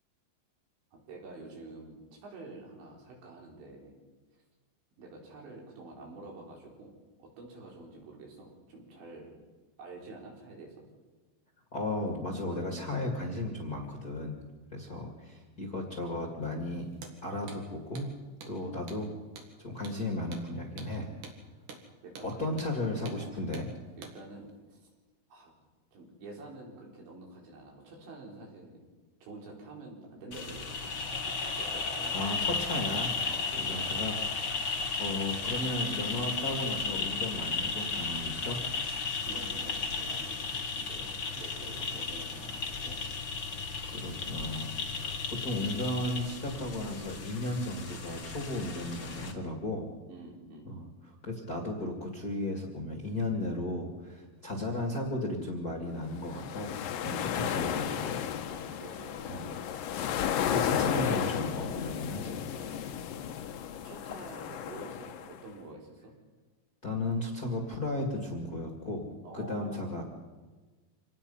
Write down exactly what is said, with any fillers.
아, 내가 요즘 차를 하나 살까 하는데 내가 차를 그동안 안 몰아봐가지고 어떤 차가 좋은지 모르겠어. 좀 잘 알지 않아? 차에 대해서? 어, 맞아. 내가 차에 관심이 좀 많거든. 그래서 이것저것 많이 알아도 보고 또 나도 좀 관심이 많은 분야긴 해. 내가 어떤 차를 사고 싶은데? 일단은 아, 좀 예산은 그렇게 넉넉하진 않아. 뭐 첫 차는 사실 좋은 차 타면 안 된다고 아, 첫 차야. 그러다가 어, 그러면 면허 따고 나서 운전 많이 해본 경험이 있어? 그렇구나. 보통 운전 시작하고 나서 이 년 정도가 초보 운전이라고 하더라고. 음, 음. 어, 그래서 나도 그렇고 주위에서 보면 이 년 내로 자잘한 사고들이 좀 많이 나는 것 같아. 그래서 차량이 좋은 것 같긴 하지. 첫 차가 어떤 거가 있었어? 나는 첫 차가 프라이드 중고였고, 그 다음 어, 차가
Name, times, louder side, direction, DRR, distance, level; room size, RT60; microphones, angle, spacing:
voice 1, 0.9-4.0 5.0-9.3 9.8-10.7 14.9-15.1 22.0-22.7 23.2-23.4 24.0-24.9 25.3-25.5 25.9-28.8 29.2-32.3 33.2-34.0 39.2-41.1 41.4-43.1 50.1-50.7 58.5-59.5 62.6-63.4 63.8-66.1 69.2-69.8, right 2 dB, 85° right, -1 dB, 6.4 m, -48 dB
voice 2, 11.7-14.5 14.7-17.0 17.2-18.2 18.5-19.1 19.6-21.1 22.2-23.7 32.1-33.1 33.6-34.2 34.5-38.6 43.9-49.9 50.7-50.9 51.2-58.2 59.3-59.5 60.2-62.4 66.8-69.1 69.3-70.0, left 1 dB, 30° left, 1 dB, 1.8 m, -35 dB
Hammer, 16.9-17.2 17.5-17.6 17.9-18.1 18.4-18.6 18.9-19.0 19.4-19.5 19.8-20.0 20.3-20.5 20.8-20.9 21.2-21.4 21.7-21.8 22.2-22.3 22.6-22.7 23.1-23.2 23.5-23.7 24.0-24.2, right 4 dB, 55° right, 3.4 m, -46 dB
sound 1, 30.3-49.3, left 4 dB, 45° left, 1.4 m, -34 dB
sound 2, 56.1-65.4, left 9 dB, 70° left, 2.2 m, -33 dB
26.5 x 19.0 x 5.6 m, 1.3 s
omnidirectional pair, 5.0 m